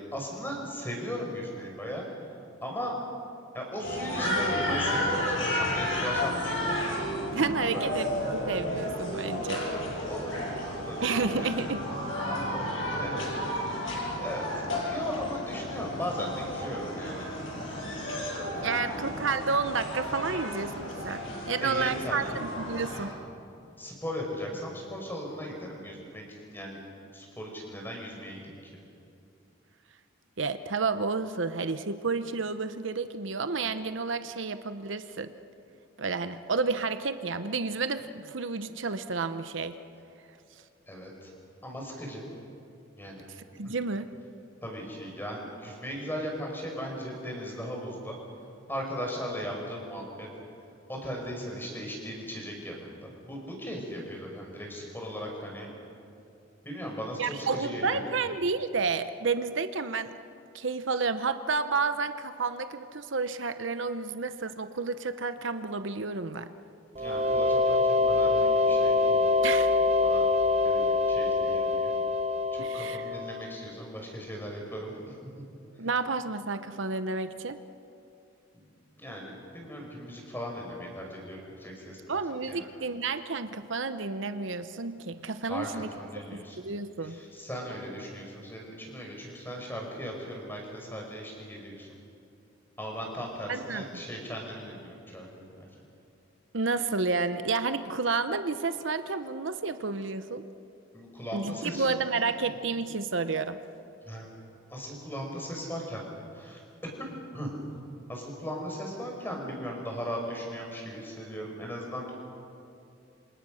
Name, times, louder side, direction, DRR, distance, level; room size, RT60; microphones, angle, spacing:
voice 1, 0.0-2.0 2.6-3.0 3.5-7.0 7.7-7.9 10.1-11.9 12.4-12.5 12.9-13.5 14.2-17.3 18.9-19.0 21.6-22.4 23.8-26.8 27.1-28.6 40.9-41.3 41.6-42.3 43.0-43.2 43.6-43.7 44.6-48.2 48.7-50.3 50.9-55.7 56.6-58.0 67.0-69.5 70.0-70.3 70.6-71.9 72.5-75.4 78.5-78.7 79.0-82.0 82.5-82.7 85.4-86.6 87.0-91.9 92.8-95.7 100.9-101.8 102.4-102.5 104.0-104.3 104.7-106.0 106.3-106.6 107.3-107.5 108.1-112.1, equal, 10° left, 0 dB, 5.4 m, -38 dB
sound 1, 3.8-23.1, left 1 dB, 75° left, 7.5 m, -32 dB
voice 2, 7.3-9.6 11.0-11.8 18.5-23.1 30.4-35.3 36.0-39.8 43.6-44.1 57.2-60.1 60.5-66.5 69.4-69.7 72.6-73.0 75.8-77.6 82.1-85.9 86.3-87.2 93.5-94.0 96.5-100.4 101.3-103.6, right 4 dB, 65° right, 10 dB, 0.9 m, -31 dB
sound 2, 67.0-73.6, left 3 dB, 30° right, 0.7 m, -25 dB
27.5 x 26.5 x 6.4 m, 2.6 s
head